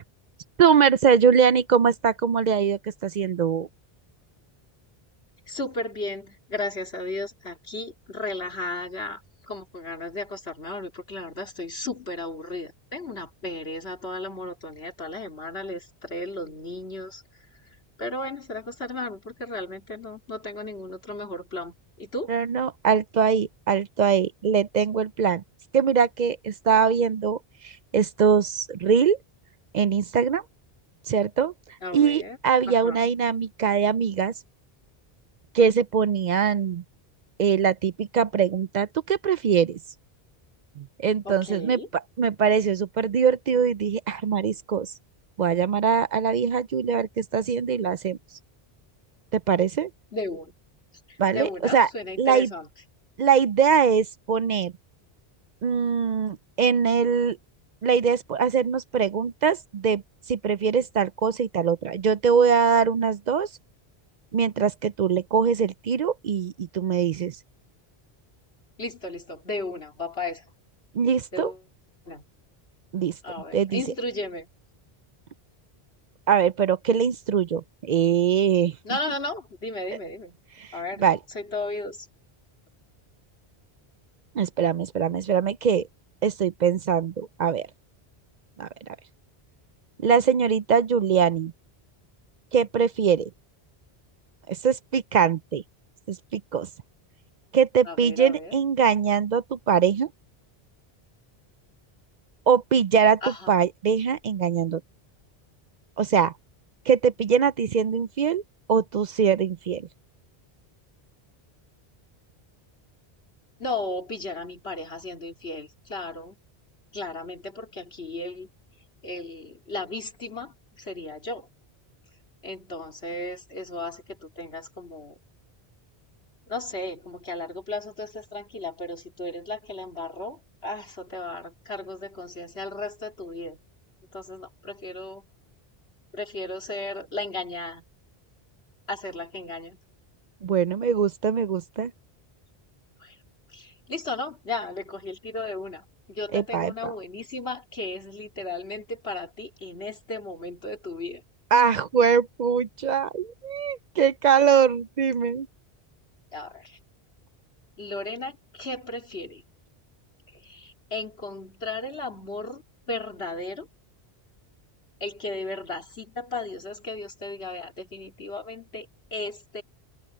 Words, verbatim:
Su merced, Juliani, ¿cómo está? ¿Cómo le ha ido? ¿Qué está haciendo? Súper bien, gracias a Dios. Aquí relajada ya, como con ganas de acostarme a dormir, porque la verdad estoy súper aburrida. Tengo una pereza, toda la monotonía de toda la semana, el estrés, los niños. Pero bueno, será acostarme a dormir porque realmente no, no tengo ningún otro mejor plan. ¿Y tú? No, no, alto ahí, alto ahí. Le tengo el plan. Es que mira que estaba viendo estos reel en Instagram, ¿cierto? A Y ver, había ajá. una dinámica de amigas que se ponían eh, la típica pregunta, ¿tú qué prefieres? Ok. Entonces me, pa- me pareció súper divertido y dije, ah, mariscos, voy a llamar a, a la vieja Julia a ver qué está haciendo y la hacemos. ¿Te parece? De una, de ¿Vale? O una, sea, suena la, i- interesante. la idea es poner mm, en el, la idea es po- hacernos preguntas de si prefieres tal cosa y tal otra. Yo te voy a dar unas dos, mientras que tú le coges el tiro y, y tú me dices, Listo, listo, de una, va para esa. De ¿listo? una. Listo. A ver, Entonces dice, instrúyeme. a ver, pero ¿qué le instruyo? Eh, No, no, no, no, dime, dime, dime. A ver, vale, soy todo oídos. espérame, espérame, espérame que estoy pensando. A ver, a ver, a ver. La señorita Giuliani, ¿qué prefiere? Esto es picante, esto es picosa. ¿Que te A ver, a pillen ver. engañando a tu pareja o pillar a tu Ajá. pareja engañándote? O sea, que te pillen a ti siendo infiel o tú ser infiel. No, pillar a mi pareja siendo infiel, claro, claramente porque aquí el, el, la víctima sería yo. Entonces, eso hace que tú tengas como, no sé, como que a largo plazo tú estés tranquila, pero si tú eres la que la embarró, ah, eso te va a dar cargos de conciencia el resto de tu vida. Entonces, no, prefiero, prefiero ser la engañada a ser la que engaña. Bueno, me gusta, me gusta. Listo, ¿no? Ya, le cogí el tiro de una. Yo te Epa, tengo una epa. buenísima que es literalmente para ti en este momento de tu vida. Ah, juepucha, qué calor, dime. A ver, Lorena, ¿qué prefiere? ¿Encontrar el amor verdadero? El que de verdad cita para Dios es que Dios te diga, vea, definitivamente este.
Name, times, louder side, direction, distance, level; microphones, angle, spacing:
voice 1, 0.6-3.7 22.3-25.4 25.7-29.2 29.7-30.4 31.1-31.5 31.9-34.3 35.5-36.8 37.4-39.8 40.8-44.9 45.4-48.2 49.3-49.9 51.2-51.9 52.2-52.5 53.2-54.7 55.6-57.4 57.8-60.0 60.3-63.5 64.3-67.4 70.9-71.5 72.9-73.2 73.5-73.8 76.3-78.8 80.6-80.7 81.0-81.2 84.3-85.9 86.2-87.7 88.6-88.7 90.0-91.5 92.5-93.3 94.5-95.6 96.1-96.7 97.5-100.1 102.5-103.2 103.5-104.8 106.0-106.3 106.9-108.4 108.7-109.9 140.4-141.9 146.3-146.9 151.5-155.5, right 7 dB, 55° right, 0.5 m, -22 dB
voice 2, 5.5-17.6 18.0-22.3 31.8-32.4 32.7-33.0 41.2-41.9 50.1-50.5 51.1-52.7 68.8-70.4 71.3-71.6 72.1-72.2 73.2-74.5 78.8-80.4 80.7-81.1 81.3-82.1 97.8-98.6 103.2-103.5 113.6-116.4 116.9-118.5 119.0-121.5 122.4-125.2 126.5-133.6 134.1-135.2 136.1-137.8 138.9-139.8 143.0-143.2 143.5-151.2 156.3-156.8 157.8-159.4 160.3-162.6 162.9-163.7 165.0-169.6, left 2 dB, 75° left, 3.3 m, -35 dB
omnidirectional pair, 1.1 m